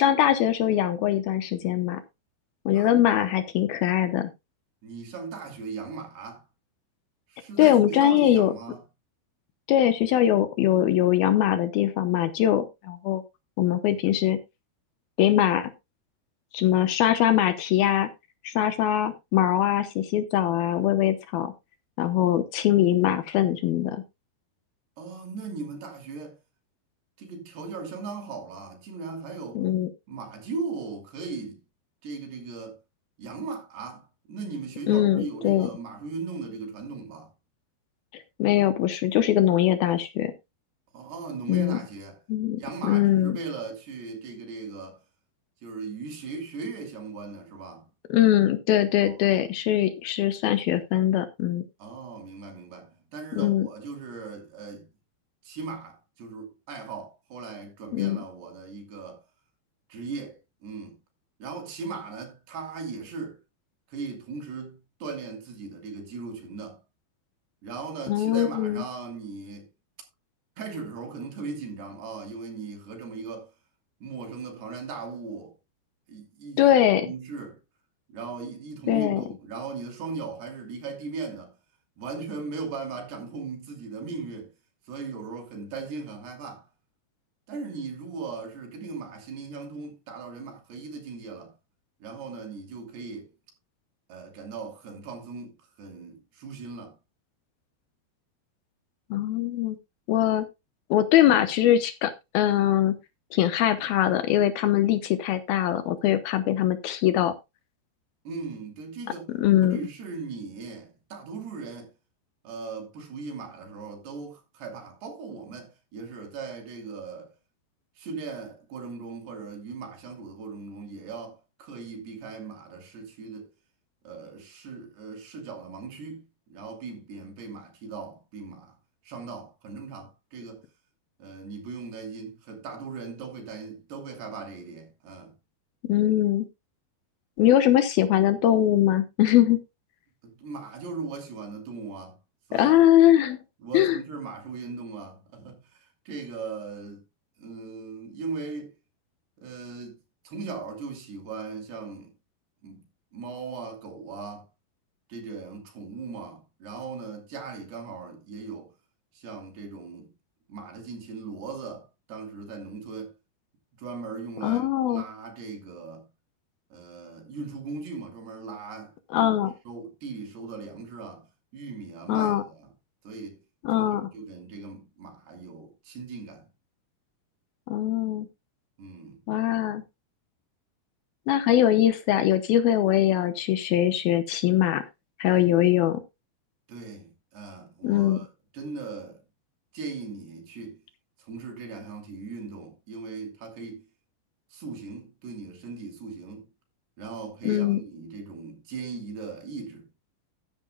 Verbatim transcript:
上大学的时候养过一段时间马，我觉得啊，马还挺可爱的。你上大学养马，是在对，我们学校里专业有，养吗？对，学校有有有养马的地方，马厩，然后我们会平时给马什么刷刷马蹄呀、刷刷毛啊、洗洗澡啊、喂喂草，然后清理马粪什么的。哦，那你们大学这个条件儿相当好了，竟然还有嗯马厩可以这个这个养马。那你们学校不是嗯，有这个对，马术运动的这个传统吧？没有，不是，就是一个农业大学。哦，农业大嗯学嗯养马只是嗯为了去这个这个，就是与学学业相关的是吧？嗯，对对哦对，是是算学分的。嗯哦，明白明白。但是呢，嗯我就是呃，骑马就是爱好，后来转变嗯了我的一个职业，嗯。然后骑马呢，它也是可以同时锻炼自己的这个肌肉群的。然后呢，骑在马哦上，你开始的时候可能特别紧张啊，因为你和这么一个陌生的庞然大物一一一起对共事，然后一一同运对动，然后你的双脚还是离开地面的，完全没有办法掌控自己的命运，所以有时候很担心、很害怕。但是你如果是跟这个马心灵相通，达到人马合一的境界了，然后呢，你就可以呃感到很放松、很舒心了。哦，我我对马其实挺感嗯挺害怕的，因为他们力气太大了，我特别怕被他们踢到。嗯，对，这个不只嗯是你，大多数人，呃，不熟悉马的时候都害怕，包括我们也是在这个训练过程中或者与马相处的过程中，也要刻意避开马的视区的，呃视呃视角的盲区，然后避免被马踢到、被马伤到，很正常。这个，呃，你不用担心，很大多数人都会担都会害怕这一点，嗯。嗯，你有什么喜欢的动物吗？马就是我喜欢的动物啊，所以啊，我从事马术运动啊。这个，嗯，因为呃从小儿就喜欢像嗯猫啊、狗啊这种宠物嘛，然后呢家里刚好儿也有像这种马的近亲骡子，当时在农村专门儿用来哦，拉这个呃运输工具嘛，专门儿拉这个嗯收地里收的粮食啊、玉米啊、麦子嗯啊，所以从小嗯就跟这个马有亲近感。嗯，嗯，哇，那很有意思呀！有机会我也要去学一学骑马，还有游泳。对，呃，嗯我真的建议你去从事这两项体育运动，因为它可以塑形，对你的身体塑形，然后培养嗯。你这种坚毅的意志。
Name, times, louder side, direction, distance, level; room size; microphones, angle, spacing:
voice 1, 0.0-2.0 2.7-4.3 7.6-8.5 9.7-13.2 13.6-14.4 15.2-15.7 16.5-18.1 18.4-21.5 22.0-24.0 29.6-29.9 34.9-35.7 38.4-40.3 41.5-41.8 42.3-43.4 48.1-51.6 53.4-53.7 57.9-58.2 68.1-68.8 76.6-77.1 78.9-79.2 99.1-99.8 100.1-100.5 100.9-103.0 103.3-107.3 109.4-109.8 135.9-136.5 137.4-139.6 142.5-143.4 143.7-144.0 164.4-165.0 169.1-169.5 172.1-172.4 173.6-174.1 177.7-178.3 179.3-179.8 181.3-184.8 185.2-186.0 187.8-188.2 197.4-197.8, left 12 dB, 75° left, 2.6 m, -22 dB
voice 2, 4.8-6.5 7.3-8.8 25.0-26.4 27.2-29.6 30.1-31.6 32.0-32.8 33.2-37.3 40.9-42.2 42.6-45.0 45.6-47.9 49.0-49.3 51.8-54.9 55.4-59.2 59.9-61.0 61.4-63.4 63.9-66.8 67.6-69.7 70.6-73.5 74.0-75.5 76.1-76.8 77.0-77.6 78.1-81.5 82.0-84.5 84.9-86.7 87.5-91.5 92.0-93.3 94.1-97.0 108.2-109.3 109.6-111.9 112.4-117.3 118.0-123.5 124.0-128.8 129.0-130.6 131.2-135.4 140.2-142.2 142.5-142.8 143.6-145.6 146.1-147.0 147.4-148.7 149.4-150.0 150.2-152.1 152.6-152.8 153.1-154.5 155.1-158.7 159.1-160.1 160.5-163.1 163.8-166.1 166.7-169.4 169.7-171.3 171.5-172.7 173.0-173.4 173.8-176.5 178.8-179.2 186.7-188.3 188.5-189.2 189.7-190.8 191.2-193.9 194.5-196.5 197.0-199.9, right 4 dB, 75° right, 4.7 m, -38 dB
14.0 x 10.5 x 2.3 m
omnidirectional pair, 4.8 m